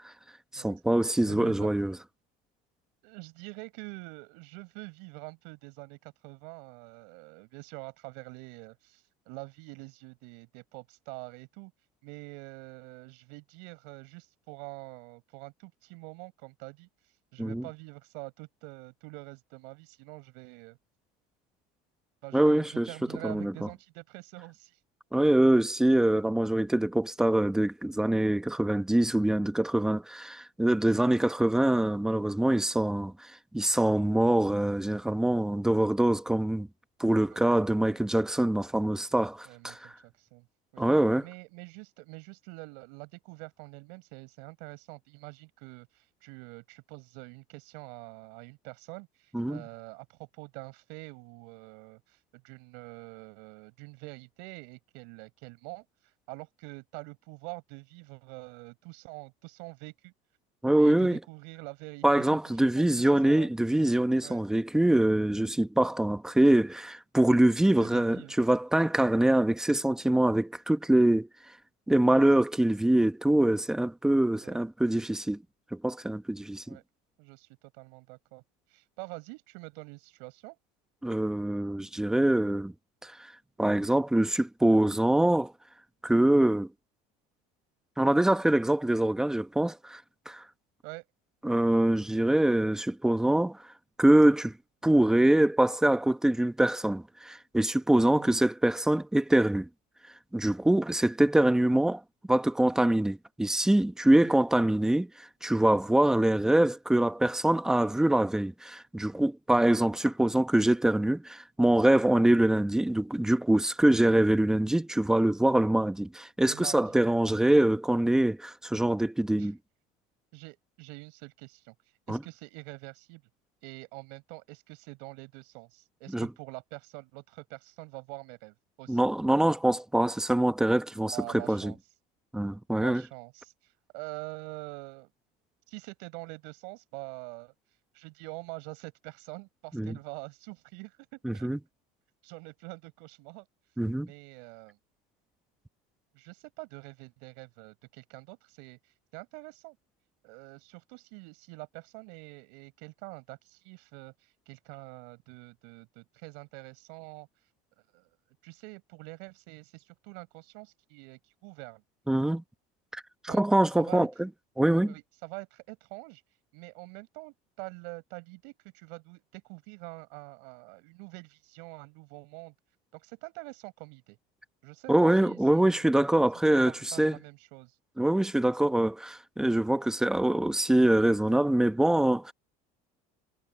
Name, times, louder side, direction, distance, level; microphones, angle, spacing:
voice 1, 0.5-1.9 17.4-17.6 22.3-22.9 23.2-23.5 25.1-36.7 37.0-39.9 40.8-41.2 49.3-49.6 60.6-61.2 62.0-71.3 71.9-75.4 75.7-76.6 81.0-82.7 83.0-83.1 83.6-85.5 86.0-86.7 88.0-90.0 90.3-90.4 91.4-93.6 94.0-94.5 94.8-99.7 100.3-102.0 102.3-119.6 122.1-122.2 126.1-126.3 128.9-131.2 131.5-131.7 132.3-133.0 139.7-140.0 141.2-141.6 143.8-144.1 162.1-162.4 162.9-163.0 163.3-164.3 164.6-164.9 174.9-177.2 178.0-182.3, right 1 dB, 5° right, 0.9 m, -24 dB
voice 2, 1.2-1.7 3.0-11.7 12.0-16.9 17.3-20.8 22.2-24.8 37.2-37.4 37.8-38.0 39.4-39.8 40.0-40.4 40.7-40.8 41.2-55.8 56.3-60.1 60.8-62.4 62.7-62.8 63.2-63.5 64.2-64.4 67.8-68.3 74.4-74.6 76.7-76.8 77.2-78.4 78.7-80.6 90.8-91.0 98.0-98.3 104.1-104.4 116.4-117.0 119.4-119.5 120.3-121.7 122.1-123.2 123.6-129.0 131.0-131.8 132.8-135.1 135.7-137.5 137.9-141.5 142.2-143.5 144.1-144.8 146.1-149.8 150.2-157.3 157.9-158.1 158.4-161.8 163.3-163.4 163.8-164.1 164.7-166.2 166.5-172.5 172.9-174.2 174.6-175.9 176.7-177.8, right 32 dB, 70° right, 7.5 m, -45 dB
cardioid pair, 165°, 19 cm